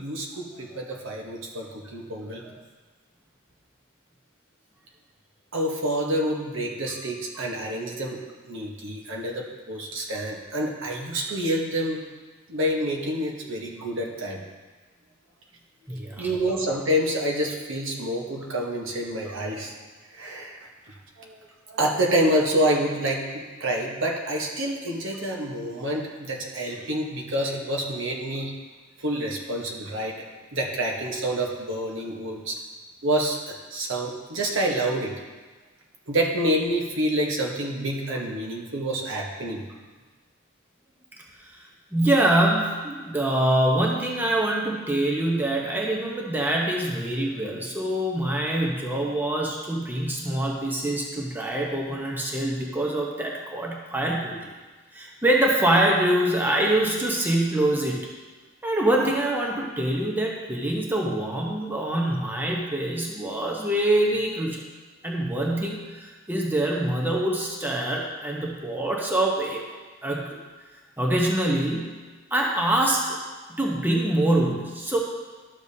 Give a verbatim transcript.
used to prepare the firewood for cooking pongal. Our father would break the sticks and arrange them neatly under the post stand, and I used to help them by making it very good at that. Yeah. You know, sometimes I just feel smoke would come inside my eyes. At the time also I would like to cry, but I still enjoy the moment that's helping because it was made me full responsible, right? The cracking sound of burning woods was a sound just I loved it. That made me feel like something big and meaningful was happening. Yeah, the one thing I want to tell you that I remember that is very well. So my job was to bring small pieces to dry coconut shell because of that caught fire quickly. When the fire grows, I used to sit close it. And one thing I want to tell you that feelings the warmth on my face was very crucial. And one thing is their mother would stare and the pots of egg. Occasionally, I asked to bring more wood. So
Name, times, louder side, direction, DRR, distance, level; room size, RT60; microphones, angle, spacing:
voice 1, 0.0-2.5 5.5-8.2 8.5-12.0 12.5-14.4 16.2-19.7 20.1-20.6 20.9-21.4 21.7-28.5 29.0-30.1 30.5-32.6 33.0-35.1 36.1-39.6, right 1 dB, 65° right, 0 dB, 1.1 m, -27 dB
voice 2, 15.9-16.6 41.9-54.5 54.9-58.1 58.6-64.6 65.0-69.6 70.0-70.4 71.0-72.0 72.3-73.2 73.6-75.0, right 1 dB, 10° right, -2 dB, 0.9 m, -25 dB
12.0 x 6.8 x 2.8 m, 1.3 s
head